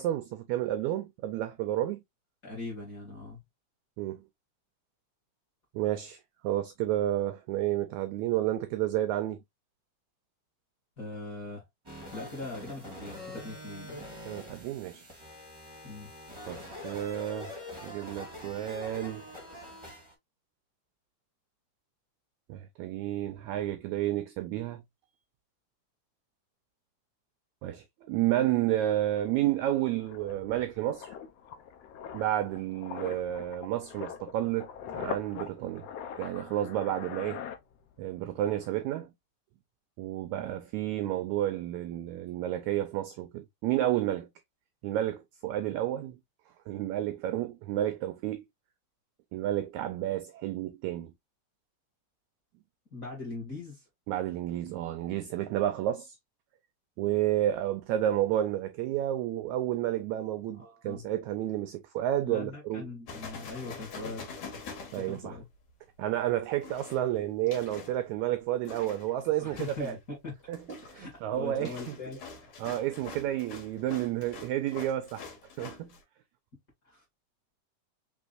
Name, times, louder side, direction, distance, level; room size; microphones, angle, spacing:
voice 1, 0.0-2.0 4.0-4.2 5.7-9.4 14.2-15.1 16.5-19.2 22.5-24.8 27.6-31.1 32.1-35.9 36.2-37.4 38.0-39.1 40.0-44.3 44.8-46.2 46.7-48.4 49.3-51.1 54.1-56.2 57.0-62.8 64.9-65.4 66.0-69.9 70.5-72.0 72.6-75.3 75.6-75.9, right 13 dB, 85° right, 1.7 m, -31 dB
voice 2, 2.4-3.4 11.0-11.6 12.1-14.0 15.8-16.1 52.9-53.9 60.5-61.0 62.3-64.4 64.9-65.4 69.4-70.0 70.2-70.3 70.9-71.1 71.4-72.2 76.8-77.0, left 3 dB, 35° left, 1.6 m, -40 dB
sound 1, 11.8-20.1, left 1 dB, 20° right, 0.9 m, -44 dB
sound 2, 28.8-28.9 29.2-38.2 38.5-38.7, left 8 dB, 80° left, 1.4 m, -43 dB
sound 3, 63.1-65.7 66.6-68.0 68.7-69.2 69.6-70.0 70.4-76.0, left 5 dB, 60° left, 2.6 m, -45 dB
5.3 x 3.4 x 2.4 m
omnidirectional pair, 3.8 m